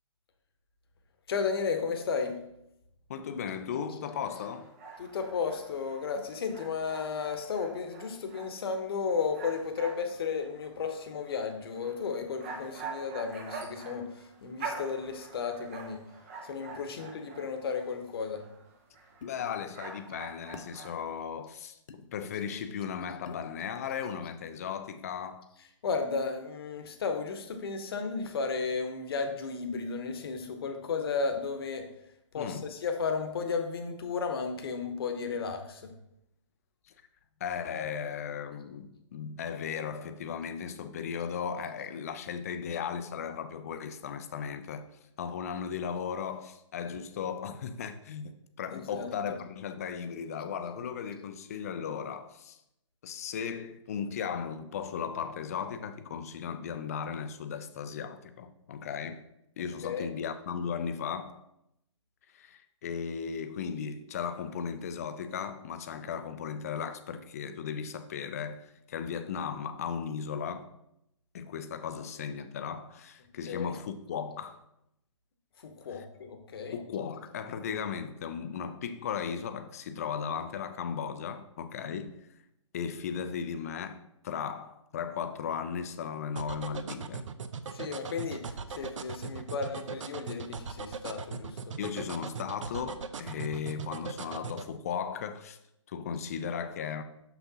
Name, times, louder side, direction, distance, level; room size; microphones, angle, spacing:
voice 1, 1.3-2.4 5.0-16.0 16.4-18.4 25.8-31.9 32.3-35.9 48.7-49.1 59.8-60.1 73.5-73.8 75.6-76.8 87.7-91.8, left 5 dB, 50° left, 1.0 m, -34 dB
voice 2, 3.1-4.7 19.2-25.4 32.4-32.6 37.4-44.9 45.2-52.6 53.0-59.2 59.6-61.4 62.3-70.7 71.3-74.6 76.0-76.1 76.7-82.2 82.7-87.3 91.8-95.6 95.9-97.0, left 7 dB, 30° left, 0.4 m, -36 dB
sound 1, 4.1-17.9 18.2-21.1, right 4 dB, 25° right, 0.7 m, -45 dB
sound 2, 19.2-19.4 20.5-20.7 21.9-22.0 23.3-23.5, left 5 dB, 70° left, 0.6 m, -46 dB
sound 3, 86.4-94.7, right 5 dB, 70° right, 0.5 m, -39 dB
6.7 x 6.0 x 2.8 m
hypercardioid pair, 155°, 17 cm